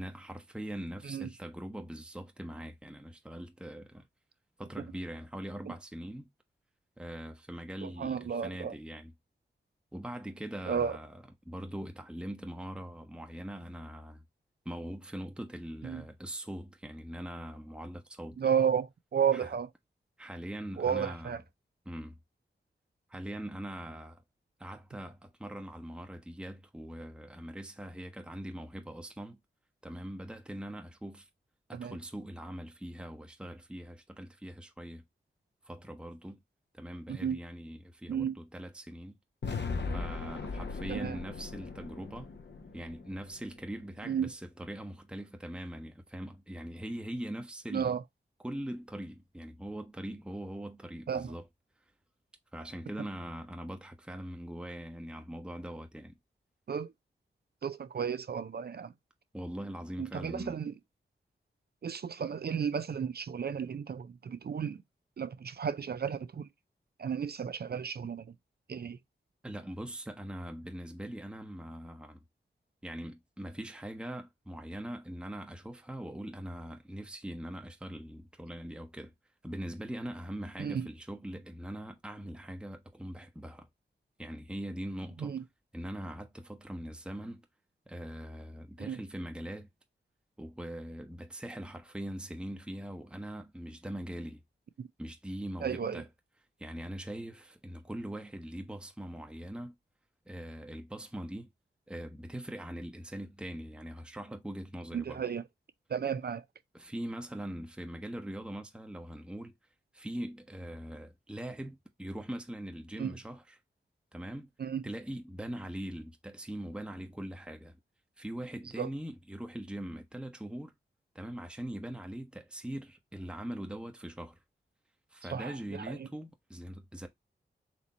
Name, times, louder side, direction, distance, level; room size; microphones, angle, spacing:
voice 1, 0.0-4.0 4.6-6.3 7.0-9.1 9.9-14.2 14.6-18.4 19.3-19.5 20.2-21.4 21.9-22.2 23.1-24.2 24.6-29.4 29.8-31.3 31.7-35.0 35.6-36.4 36.7-39.2 39.9-42.3 42.7-48.0 48.4-51.4 52.5-56.2 59.3-60.6 69.4-72.2 72.8-79.1 79.4-83.7 84.2-85.3 85.7-87.5 87.9-89.7 90.4-94.4 95.0-96.1 96.6-99.7 100.3-101.5 101.9-105.2 106.7-109.5 109.9-113.6 114.1-114.5 114.8-117.7 118.2-120.7 121.1-124.4 125.1-127.1, right 1 dB, 5° right, 0.9 m, -42 dB
voice 2, 7.8-8.7 10.7-11.0 15.8-16.0 18.4-19.7 20.8-21.4 31.7-32.0 37.1-37.4 38.1-38.3 40.9-41.2 44.0-44.3 47.7-48.0 51.1-51.3 56.7-56.9 57.6-58.9 60.0-60.7 61.8-64.8 65.2-66.5 67.0-68.3 68.7-69.0 80.6-80.9 85.2-85.4 88.8-89.0 95.6-96.0 104.9-105.4 105.9-106.4 113.0-113.2 114.6-114.8 118.8-118.9 125.2-126.1, right 7 dB, 55° right, 0.4 m, -33 dB
sound 1, 39.4-43.6, left 4 dB, 65° left, 1.1 m, -38 dB
4.3 x 3.0 x 4.0 m
cardioid pair, 45°, 20 cm